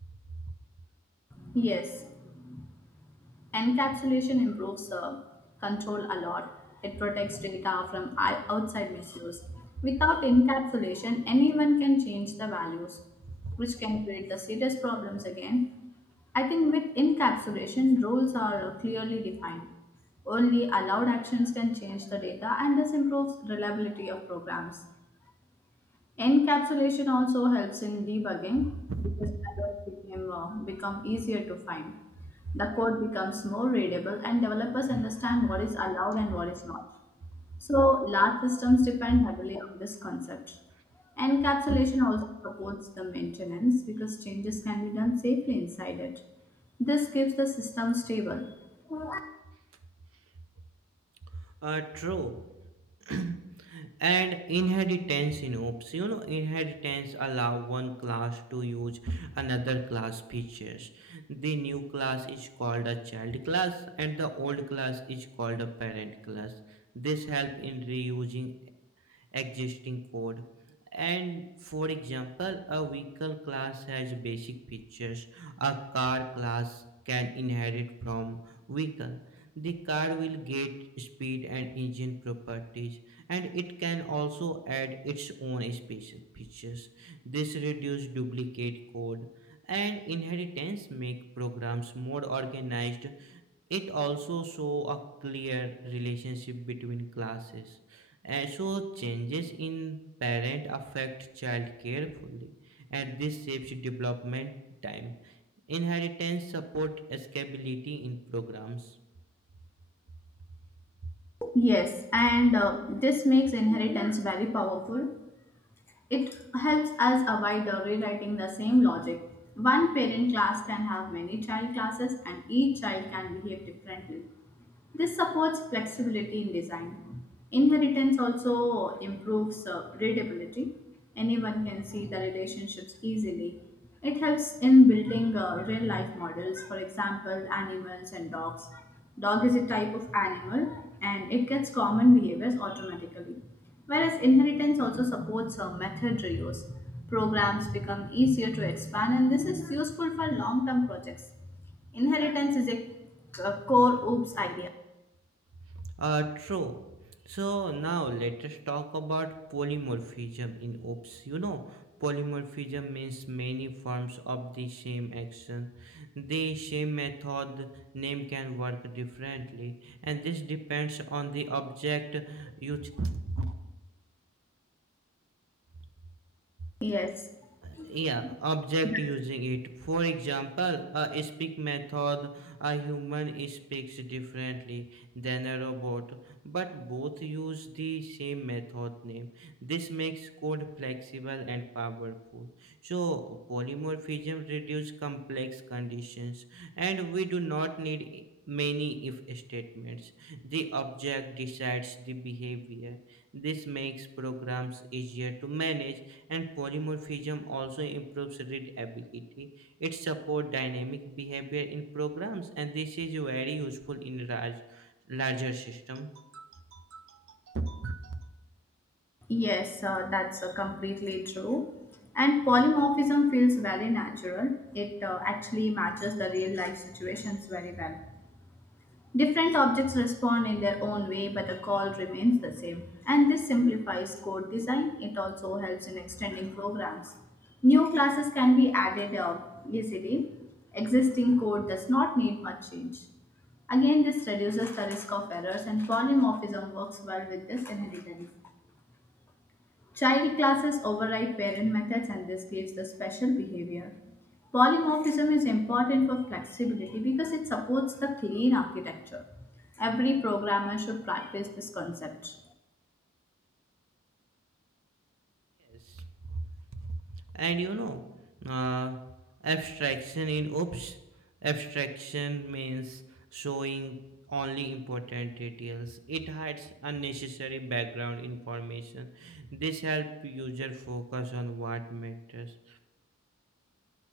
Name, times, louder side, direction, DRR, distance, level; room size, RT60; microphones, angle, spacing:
voice 1, 1.3-2.7 3.5-5.2 5.6-6.5 6.8-13.0 13.6-15.6 16.3-19.7 20.3-24.8 26.2-28.7 29.2-29.3 29.6-31.9 32.5-36.8 37.7-40.6 41.2-46.1 46.8-48.5 48.9-49.2 111.4-115.1 116.1-119.3 119.6-124.2 124.9-127.2 127.5-130.7 131.2-133.6 134.0-138.8 139.2-143.4 143.9-151.2 151.9-152.9 153.3-154.7 176.8-177.1 177.8-177.9 178.8-179.0 219.3-221.7 222.1-228.0 229.1-237.2 237.6-240.3 240.7-243.1 243.7-248.3 249.9-253.9 254.5-259.2 259.8-262.3, left 1 dB, 10° left, 6 dB, 0.5 m, -28 dB
voice 2, 51.6-52.4 53.1-66.5 66.9-68.5 69.3-70.4 70.9-80.7 81.0-89.3 89.7-93.4 93.7-101.1 101.4-102.5 102.9-104.5 104.8-105.3 105.7-108.9 156.0-156.8 157.3-167.7 167.9-173.5 177.6-203.0 203.3-217.2 217.5-218.1 265.7-266.4 267.3-268.0 268.4-269.0 269.4-271.0 271.4-273.0 273.3-274.0 274.3-282.8, right 3 dB, 90° right, 9 dB, 0.6 m, -34 dB
10.5 x 4.3 x 5.6 m, 1.0 s
head